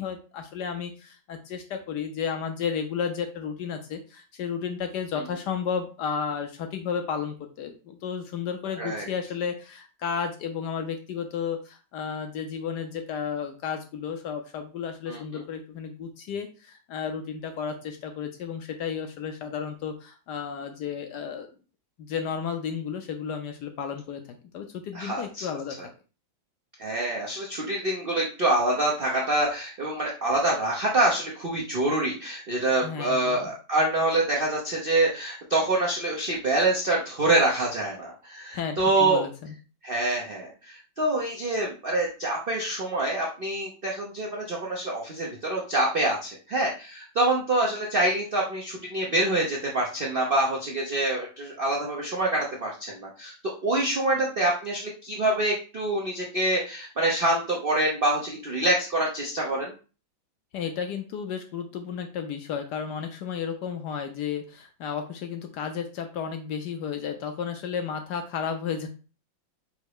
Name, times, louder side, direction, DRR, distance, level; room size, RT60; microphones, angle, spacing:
voice 1, 0.0-21.5 22.0-24.2 24.5-25.8 32.8-33.5 38.5-39.5 60.5-68.9, left 7 dB, 75° left, 6 dB, 1.0 m, -33 dB
voice 2, 8.8-9.1 15.1-15.2 24.9-25.5 26.8-39.2 39.8-53.3 53.6-59.7, right 2 dB, 70° right, -2 dB, 0.5 m, -26 dB
5.3 x 2.0 x 4.7 m, 0.35 s
omnidirectional pair, 2.1 m